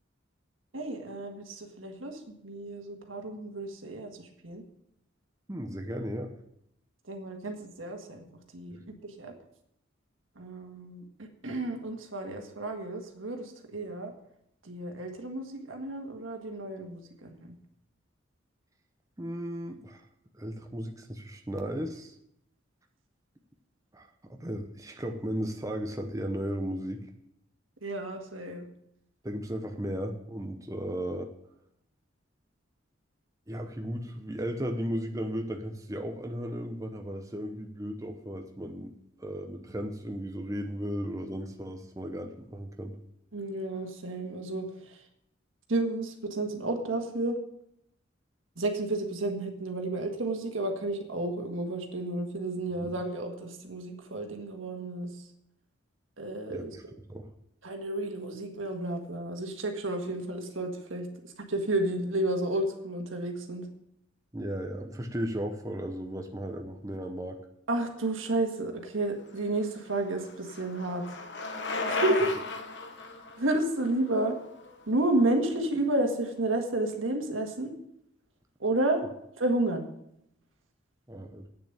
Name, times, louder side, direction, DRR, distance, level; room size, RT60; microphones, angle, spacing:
voice 1, 0.7-4.6 7.1-8.2 8.5-9.3 10.3-11.0 11.4-14.1 14.6-17.5 27.8-28.6 43.3-45.0 45.7-47.4 48.6-55.1 56.2-56.9 57.6-61.1 61.4-63.6 67.7-71.1 71.8-72.4 73.4-74.4 74.9-77.7 78.6-79.0 79.4-79.9, right 2 dB, 85° right, 4 dB, 1.7 m, -31 dB
voice 2, 5.5-6.3 8.7-8.8 19.2-20.0 20.4-22.2 23.9-27.1 29.2-31.3 33.5-38.9 39.2-43.0 52.8-52.9 56.5-56.8 57.1-57.3 64.3-67.4 81.1-81.5, equal, 15° right, 4 dB, 0.8 m, -35 dB
Bicycle, 69.4-75.3, left 3 dB, 60° left, 1.3 m, -36 dB
8.8 x 7.1 x 8.5 m, 0.77 s
head